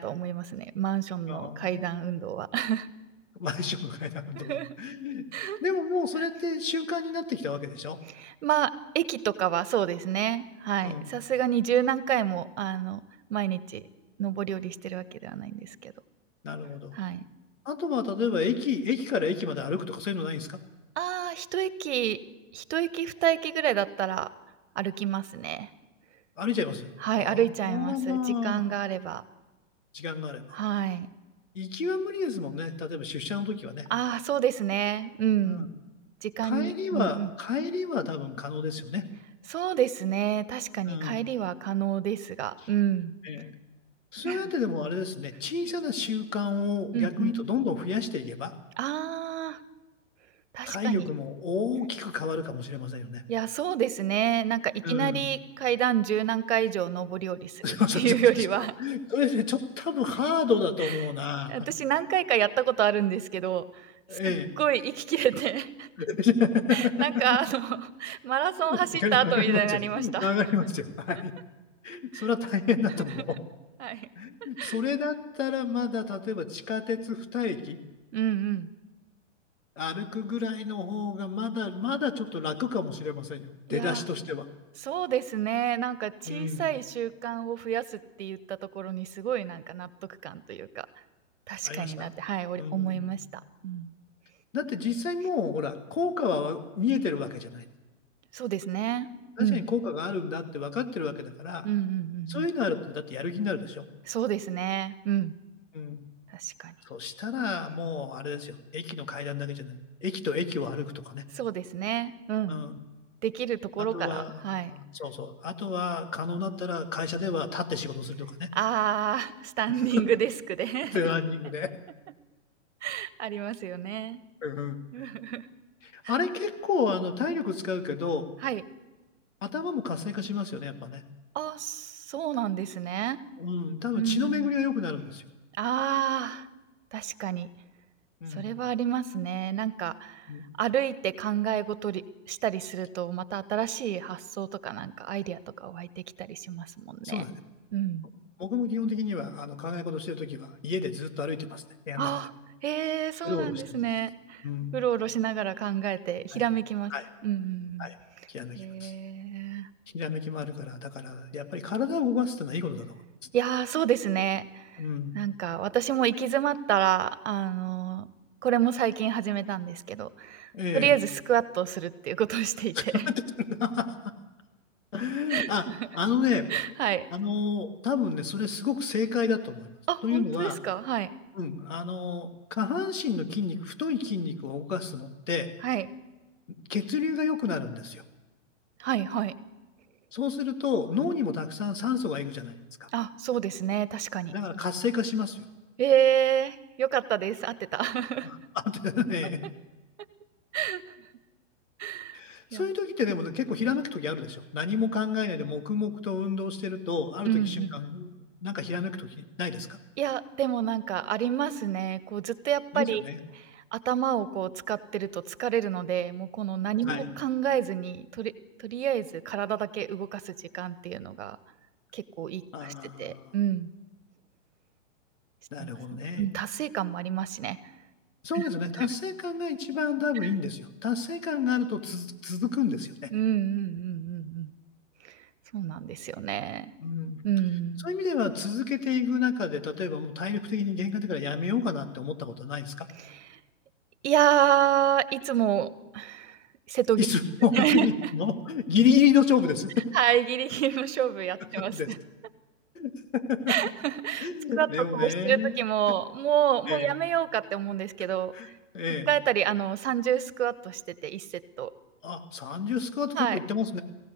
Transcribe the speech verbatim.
と思いますね。マンションの階段運動は。マンションの階段運動。でも、もうそれって習慣になってきたわけでしょ？ま、駅とかはそうですね。はい。さうん。すがに十何回も、あの、毎日上り下りしてるわけではないんですけど。なるほど。はい。あとは例えば駅駅から駅まで歩くとかそういうのないんすか？ああ、一駅一駅、二駅ぐらいだったら歩きますね。歩いちゃいます？はい、歩いちゃいます。時間ああ。があれば。時間があれば。はい。行きは無理ですもんね、例えば出社の時はね。ああ、そうですね。ううん。ん。時間帰にりはうんうん。帰りは多分可能ですよね。そうですね、確かに帰うん。りは可能ですが、うん。ええ。そうやってでもあれですね、小さな習慣をうん逆に言うとうん。どんどん増やしていけばああ。確かに。体力も大きく変わるかもしれませんよね。いや、そうですね。なんかいうきなん。り階段十何回以上上り下りするっていうそうそうそうそう。よりは。それね、ちょっと多分ハードだと思うな。私何回かやったことあるんですけど、すっええ。ごい息切れて、なんかあの、マラソン走った後みたいになりました。分かりますよ。はい。それは大変だと思はい。う。それだったらまだ例えば地下鉄二駅うんうん。歩くぐらいの方がまだまだちょっと楽かもしれませんよ、出だいや、しとしては。そうですね。なんかう小さいん。習慣を増やすって言ったところにすごいなんか納得感というか、確ありました？かになって、はい、おり思いうん。ました。うん。だって実際もうほら、効果は見えてるわけじゃない。そうですね。う確かに効ん。果があるんだって分かってるわけだから、うんうんうんうん。そういうのあるとだってやる気になるでしょ？そうですね。うん。うん。確かに。そしたらもうあれですよ、駅の階段だけじゃない、駅と駅を歩くとかね。そうですね。うん。うん。できるとこあろから、とははい。そうそう、あとは可能だったら会社では立って仕事するとかね。ああ、スタンディングデスクで。プランニングで。ありますよね。うん。あれ結構あの体力使うけどはい。頭も活性化しますよね、やっぱね。あ、そうなんですね。うん、多分血の巡うん。りが良くなるんですよ。ああ、確かに。それはうん。ありますね。なんかうん。歩いて考え事りしたりすると、また新しい発想とかなんかアイデアとか湧いてきたりしますもんね。そうだね。うん。僕も基本的にはあの考え事してる時は家でずっと歩いてますね、部屋ん中で。あ、へえ、そううろなんでうろしてます。すね。うん。うろうろしながら考えてひはい。らめきます。はい。うんうんはい、ひらめうん。きます。へえ。ひらめきもあるから、だからやっぱり体を動かすってのはいいことだと思います。いや、そうですね。うん。なんか私も行き詰まったら、あの、これも最近始めたんですけど、えとりあえずスえ。クワットをするっていうことをしていて。あ、あのね、はい。あの、多分ね、それすごく正解だと思います。あ、というほんのはとですか？はい。うん、あの、下半身の筋肉、太い筋肉を動かすのって、はい。血流が良くなるんですよ。はいはい。そうすると、脳にもたくさん酸素が行くじゃないですか。あ、そうですね、確かに。だから活性化しますよ。ええ、良かったです。合ってた。あ、あとね。いや。そういう時ってでもね、結構ひらめく時あるでしょ。何も考えないで黙々と運動してると、あるうんう時瞬間、ん。なんかひらめく時ないですか？いや、でもなんかありますね。こうずっとやっぱですより、ね。頭をこう使ってると疲れるので、もうこの何もはい。考えずに、とりとりあえず体だけ動かす時間っていうのが結構いい気がしてて、うああ。ん。してなるほどます。うん、達ね。成感もありますしね。そうですね、達成感が一番多分いいんですよ。達成感があるとつづ続くんですよね。うんうんうんうんうん。そうなんですよね。うん。うん。そういう意味では続けていく中で、例えばもう体力的に限界だからやめようかなって思ったことはないですか？いや、いつも瀬戸いつ際ですもいつね。もギリギリの勝負です。はい、ギリギリの勝負やってます。です。スクワッでもトこうしてる時ね。も、もうもうやめええ。ようかって思うんですけど、えいっかいあたえ。りあのさんじゅうスクワットしてて、いちセット。あ、さんじゅうスクワット結はい。構いってますね。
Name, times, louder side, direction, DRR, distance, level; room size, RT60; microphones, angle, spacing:
voice 1, 0.0-2.9 4.3-4.7 5.3-5.6 8.1-13.0 13.3-13.8 14.2-15.9 16.9-17.2 21.0-22.2 22.5-24.3 24.7-25.7 27.0-29.2 30.5-31.1 33.9-35.7 36.2-37.3 39.5-43.1 44.2-44.4 46.9-47.3 48.8-49.6 50.5-51.1 53.3-57.6 57.9-58.7 60.8-61.0 61.5-65.9 66.7-70.3 72.1-72.3 73.2-73.3 73.8-74.1 74.6-74.8 78.1-78.7 83.7-84.0 84.8-89.9 90.2-90.8 91.5-93.2 93.6-93.9 98.3-99.1 99.4-99.6 101.6-102.5 104.1-105.3 106.3-106.7 111.3-112.6 113.2-114.7 118.5-121.0 122.8-124.2 124.9-125.4 126.0-126.1 128.4-128.6 131.3-133.2 133.9-134.5 135.6-136.5 136.9-137.5 138.3-140.2 140.6-145.9 146.2-147.3 147.7-148.1 152.0-152.3 152.6-154.4 154.7-156.9 157.2-157.9 158.5-159.7 163.3-164.8 165.1-168.1 168.4-173.0 175.3-175.8 176.5-177.0 179.9-181.1 185.6-185.9 188.8-189.3 192.9-194.3 195.8-198.3 200.5-200.8 201.8-202.2 202.5-202.7 207.2-207.7 210.0-213.0 213.3-218.3 218.6-221.4 221.9-223.7 225.6-227.6 228.3-228.5 228.8-228.9 233.1-234.5 235.0-235.1 235.5-236.7 237.2-237.9 243.0-243.4 244.0-246.4 246.7-247.1 247.5-248.1 249.9-252.0 253.5-254.3 254.6-258.3 259.1-261.3 261.6-261.7 263.2-263.4, right 11 dB, 65° right, 17 dB, 1.4 m, -28 dB
voice 2, 1.3-1.9 3.4-8.0 10.8-11.1 16.4-16.9 17.7-20.6 26.4-26.9 27.2-28.6 29.9-30.4 31.5-33.9 35.4-35.7 36.4-39.0 40.9-41.2 43.2-43.5 44.1-48.5 50.7-53.2 54.8-55.2 57.6-58.0 58.8-61.7 64.1-64.5 66.0-66.9 68.6-71.3 71.8-73.4 74.2-77.8 79.8-84.5 86.3-86.6 91.6-92.1 92.6-93.2 94.5-97.6 99.4-101.7 102.3-103.8 105.7-106.0 106.8-111.2 112.5-112.8 113.8-118.5 120.9-121.7 124.4-124.8 125.9-128.3 129.4-131.0 133.4-135.2 138.2-138.5 140.3-140.5 147.0-147.3 148.4-152.1 153.2-153.8 154.4-154.8 156.3-156.4 156.9-157.0 157.8-157.9 158.3-158.9 159.9-162.9 164.8-165.2 170.5-171.0 172.8-173.9 174.9-175.7 175.9-176.5 177.1-179.7 180.0-180.6 181.4-185.5 186.7-188.0 190.1-192.9 194.3-195.4 198.7-199.4 202.1-208.1 208.4-209.8 212.7-213.2 216.9-217.1 222.5-223.4 225.5-226.3 228.2-233.1 236.8-237.2 237.8-242.9 247.0-249.9 251.6-251.9 252.7-253.5 254.2-255.6 256.7-256.9 258.3-259.1 262.0-263.8, left 6 dB, 75° left, 8 dB, 2.7 m, -30 dB
23.0 x 16.5 x 8.1 m, 1.2 s
hypercardioid pair, 140°, 37 cm